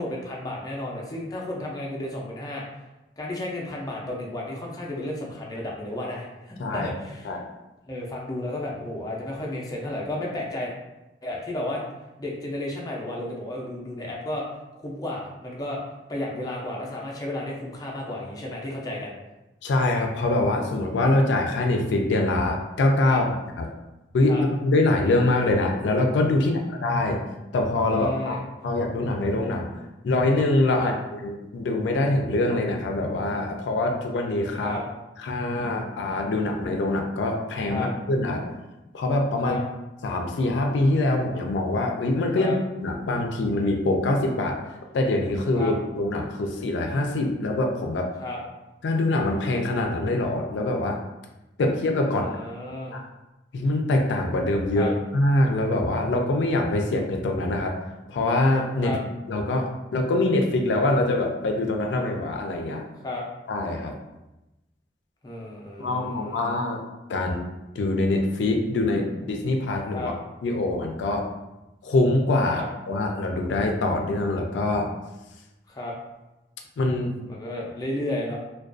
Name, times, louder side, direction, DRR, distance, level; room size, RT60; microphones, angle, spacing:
voice 1, 0.0-2.6 3.2-7.3 7.9-10.7 11.2-11.8 12.2-14.4 14.8-15.8 16.1-19.1 23.1-23.2 24.3-24.4 26.4-26.6 27.9-28.4 30.7-30.9 34.6-34.8 37.7-37.9 39.4-39.6 42.4-42.5 45.5-45.7 48.2-48.4 52.1-53.0 54.8-54.9 58.8-59.0 63.0-63.2 65.2-66.6 69.9-70.1 72.5-72.7 75.7-75.9 77.3-78.4, left 1 dB, 20° left, -3 dB, 0.4 m, -32 dB
voice 2, 6.6-6.9 7.2-7.4 19.6-23.7 24.1-27.2 27.5-28.4 28.6-29.7 30.0-34.8 35.2-38.5 38.9-39.6 40.0-44.6 44.9-48.1 48.8-51.0 51.6-52.3 52.9-53.0 53.5-57.8 58.1-59.0 59.3-62.8 63.5-63.9 65.8-66.8 67.1-67.5 67.8-70.1 70.4-71.3 71.8-74.9 76.8-77.2, left 2 dB, 90° left, 2 dB, 0.4 m, -24 dB
2.3 x 2.2 x 2.4 m, 0.99 s
head